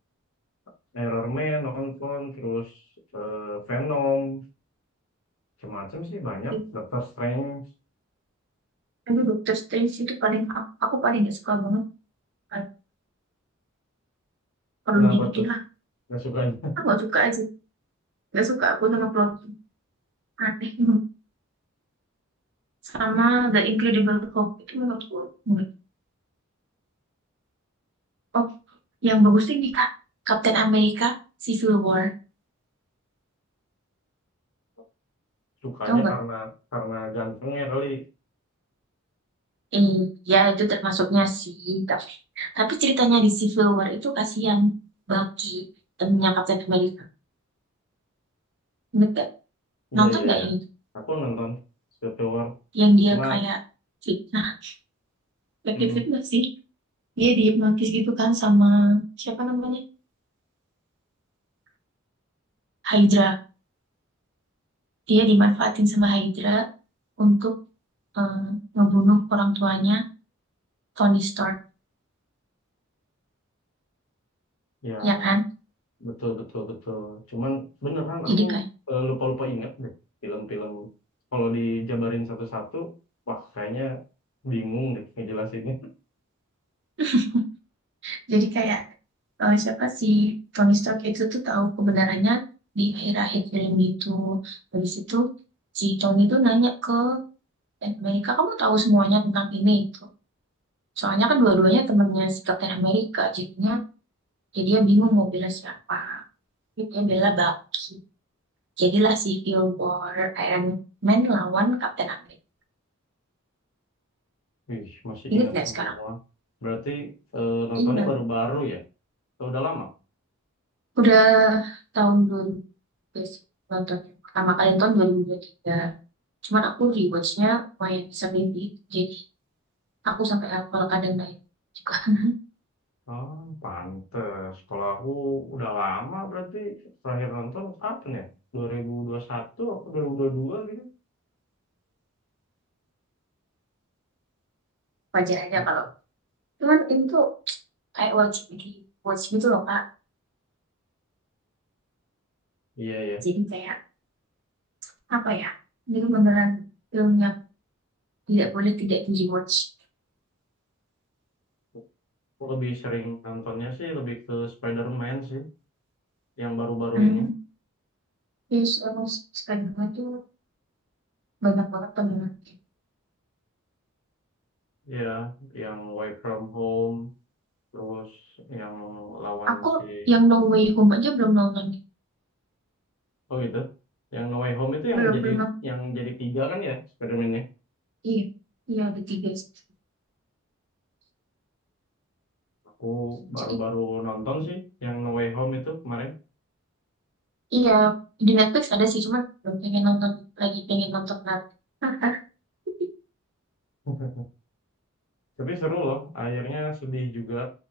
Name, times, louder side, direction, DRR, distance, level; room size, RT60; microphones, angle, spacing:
voice 1, 0.9-2.7 3.1-4.4 5.6-7.6 14.9-15.4 16.1-16.8 35.6-38.0 49.9-50.5 50.9-51.6 52.0-52.5 53.1-53.4 55.7-56.0 74.8-75.4 76.0-78.6 78.9-79.9 80.2-80.9 81.3-82.9 83.3-84.0 84.4-85.9 114.7-116.2 116.6-118.8 119.4-119.9 133.1-138.3 138.5-140.9 145.5-145.6 152.8-153.2 162.4-165.5 166.4-167.3 174.8-177.1 177.7-178.2 178.5-180.1 183.3-183.7 184.1-187.4 192.8-196.1 203.9-204.1 205.4-207.5, left 1 dB, 90° left, 2 dB, 0.9 m, -30 dB
voice 2, 9.1-10.5 10.9-11.8 12.5-12.6 14.9-15.6 16.8-17.4 18.3-19.5 20.4-21.0 23.0-25.6 28.3-28.4 29.0-29.9 30.3-31.1 31.5-32.1 35.9-36.1 39.7-44.7 45.1-45.6 46.0-46.9 48.9-49.3 49.9-50.6 52.7-53.6 54.1-54.7 55.6-56.5 57.2-59.8 62.8-63.4 65.1-66.7 67.2-67.5 68.2-70.0 71.0-71.5 75.0-75.4 78.3-78.6 87.0-87.4 88.0-88.8 89.4-92.4 92.8-95.3 95.8-97.2 97.8-99.9 101.0-103.8 104.5-106.2 106.9-107.9 108.8-110.8 111.0-112.2 115.3-115.9 117.8-118.1 121.0-122.6 123.1-123.3 123.7-124.0 124.3-125.4 125.6-125.9 126.5-129.2 130.0-131.3 131.9-132.3 145.1-145.8 146.6-147.5 147.9-148.6 149.0-149.8 153.2-153.8 155.1-155.5 155.9-156.6 156.9-157.3 158.3-159.6 167.0-167.3 168.5-169.2 169.5-170.2 171.4-172.3 179.5-179.8 180.1-181.7 184.9-185.5 188.0-188.2 188.7-189.4 193.4-193.5 197.5-197.9 198.2-201.4 201.8-202.2, right 1 dB, 55° right, 4 dB, 0.6 m, -22 dB
2.8 x 2.1 x 2.8 m, 0.31 s
head